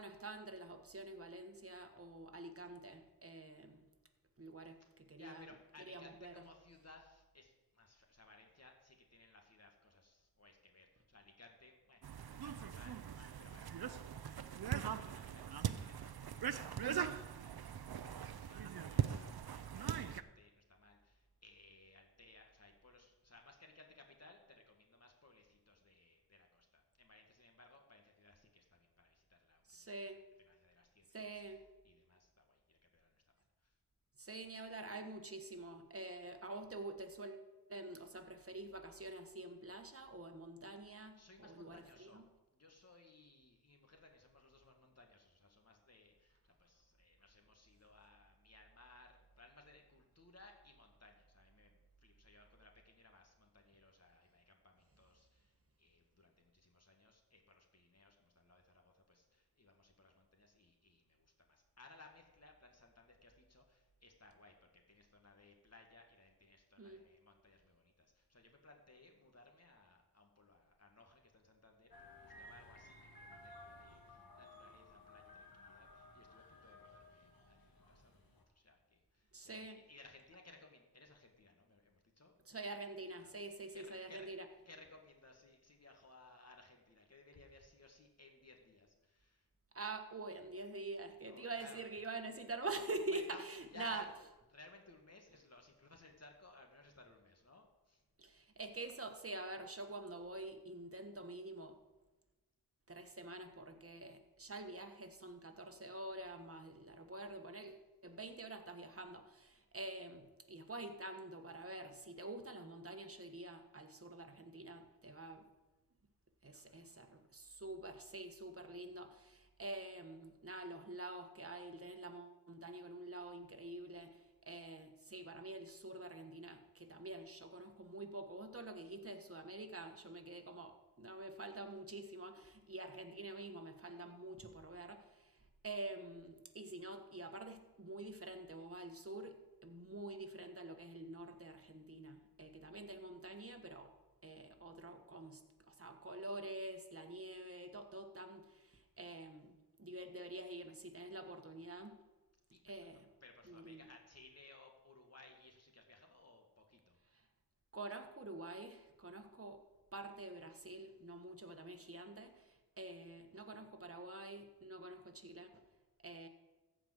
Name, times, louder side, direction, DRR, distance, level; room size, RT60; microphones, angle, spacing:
voice 1, 0.0-3.8 4.4-5.5 5.9-6.3 29.7-30.2 31.1-31.6 34.2-42.2 66.8-67.0 79.3-79.8 82.4-84.4 89.7-94.1 98.2-101.8 102.9-115.5 116.4-143.9 144.2-145.4 145.7-152.0 152.6-153.1 153.5-153.9 157.7-159.6 159.9-165.6 166.0-166.3, right 2 dB, 35° right, 6 dB, 1.4 m, -47 dB
voice 2, 5.2-29.9 30.5-31.3 31.8-33.2 33.6-33.7 40.9-42.3 42.5-78.2 78.6-82.3 83.2-83.4 83.7-84.3 84.7-89.5 91.3-91.9 92.9-93.4 93.7-94.1 94.5-98.0 116.5-117.1 152.5-152.6 153.2-157.3, left 2 dB, 40° left, 2 dB, 1.9 m, -62 dB
sound 1, 12.0-20.2, right 9 dB, 70° right, 0.6 m, -41 dB
Ice Cream Truck, 71.9-78.4, left 2 dB, 65° left, 2.0 m, -58 dB
14.5 x 5.1 x 7.9 m, 1.1 s
cardioid pair, 55°, 39 cm